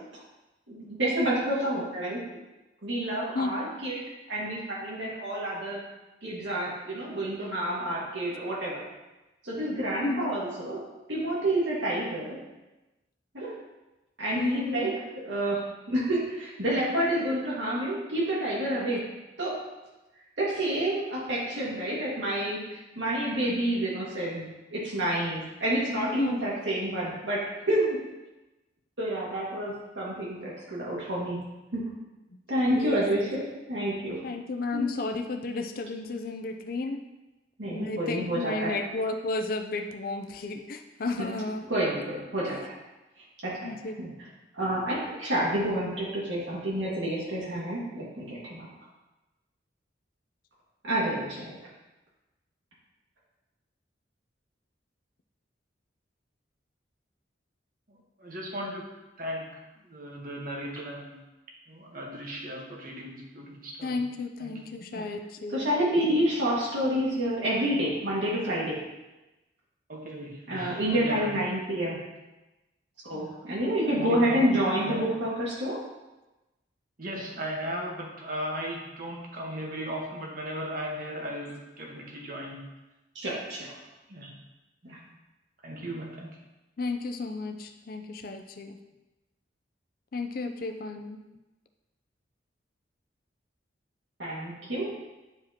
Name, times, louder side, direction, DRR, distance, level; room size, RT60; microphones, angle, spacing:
voice 1, 0.7-2.2 2.8-4.0 4.3-5.8 6.2-8.8 9.4-10.8 11.1-12.4 13.3-13.5 14.2-15.0 15.2-19.0 19.4-19.5 20.4-28.0 29.0-31.4 31.7-31.9 32.5-34.2 34.7-34.9 37.6-38.7 41.2-41.3 41.7-42.7 43.4-43.7 44.0-44.1 44.5-48.7 50.8-51.6 65.5-68.8 70.5-72.0 73.0-75.8 83.2-83.7 94.2-94.9, right 1 dB, 80° right, -6 dB, 1.9 m, -29 dB
voice 2, 10.0-10.3 14.3-14.9 26.2-26.4 32.7-33.0 34.2-37.0 37.7-41.6 43.6-44.0 63.8-65.6 86.8-88.8 90.1-91.2, left 3 dB, 50° left, 5 dB, 0.4 m, -32 dB
voice 3, 57.9-58.8 59.2-61.2 61.7-64.0 64.4-64.6 69.9-71.4 73.1-73.3 73.9-75.0 77.0-82.6 84.1-84.3 84.8-85.0 85.6-86.4, equal, 50° right, 0 dB, 1.2 m, -37 dB
9.0 x 4.9 x 2.9 m, 1.0 s
head